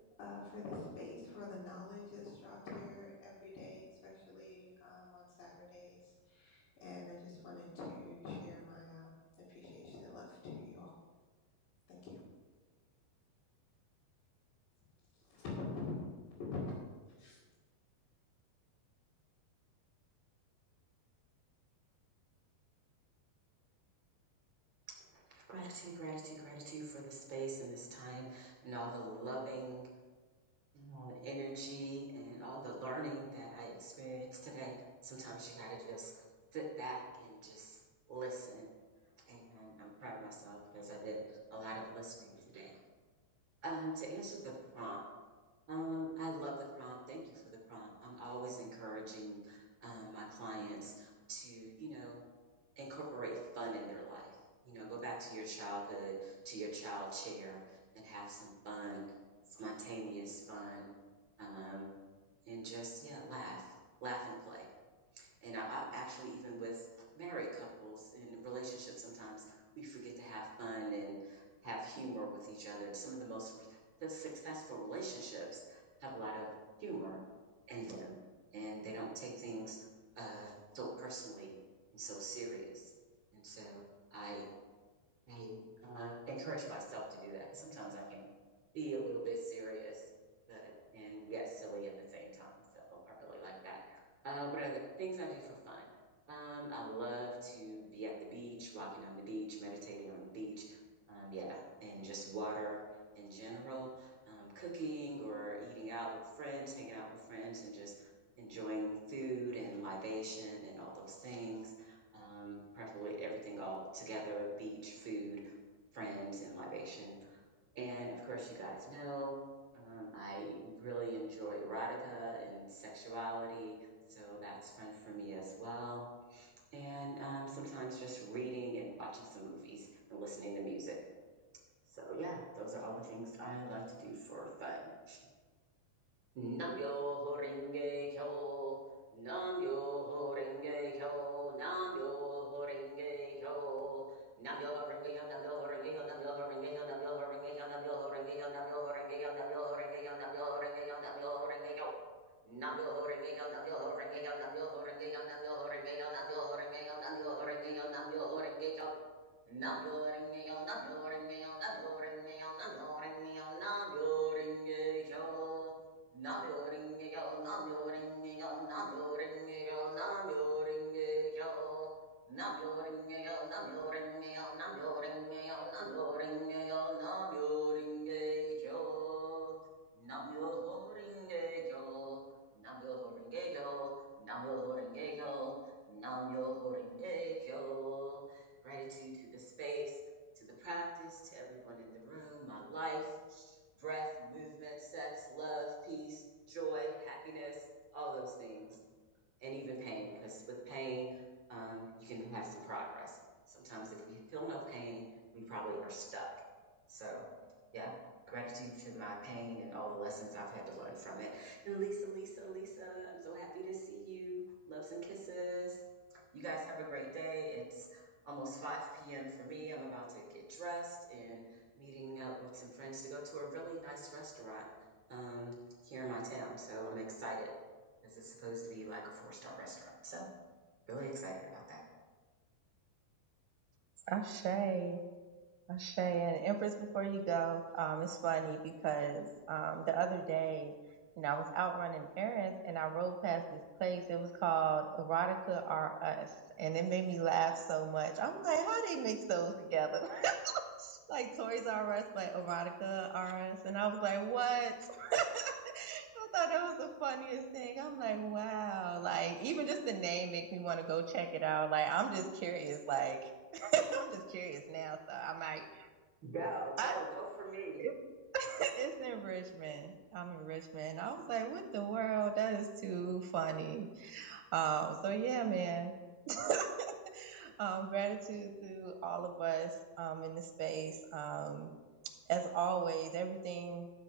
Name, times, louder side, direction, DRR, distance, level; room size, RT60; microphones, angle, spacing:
voice 1, 0.2-10.9 11.9-12.2 15.1-15.9 16.2-16.6 17.2-17.4, left 3 dB, 85° left, -8 dB, 4.4 m, -47 dB
voice 2, 24.9-29.9 30.7-34.8 35.0-36.2 36.5-37.8 38.1-38.7 39.3-42.8 43.6-45.0 45.7-52.2 52.8-54.4 54.6-59.1 59.5-60.9 61.4-61.9 62.5-64.7 65.1-66.9 67.1-76.5 76.8-77.2 77.7-78.2 78.5-79.8 80.1-81.6 81.9-82.9 83.3-83.8 84.1-84.5 85.3-88.3 88.7-90.1 90.5-95.9 96.3-100.8 101.1-102.8 103.1-108.1 108.4-115.6 115.9-117.4 117.7-119.4 119.7-131.0 131.9-135.3 136.3-138.8 139.1-151.9 152.4-158.9 159.5-165.7 166.1-171.9 172.3-179.5 179.9-182.2 182.5-185.5 185.9-190.0 190.4-197.6 197.9-198.8 199.4-201.2 201.5-203.2 203.5-205.1 205.3-206.3 206.9-207.2 207.7-207.9 208.3-215.8 216.3-224.7 225.1-225.5 225.8-227.5 228.0-230.3 230.9-231.8 266.2-267.8, right 2 dB, 35° right, -2 dB, 2.8 m, -43 dB
voice 3, 234.1-235.0 235.7-240.7 241.2-265.6 266.8-266.9 267.8-267.9 268.3-275.9 276.3-281.7 282.3-283.9, right 8 dB, 85° right, 7 dB, 2.6 m, -36 dB
12.5 x 7.6 x 5.5 m, 1.4 s
omnidirectional pair, 4.8 m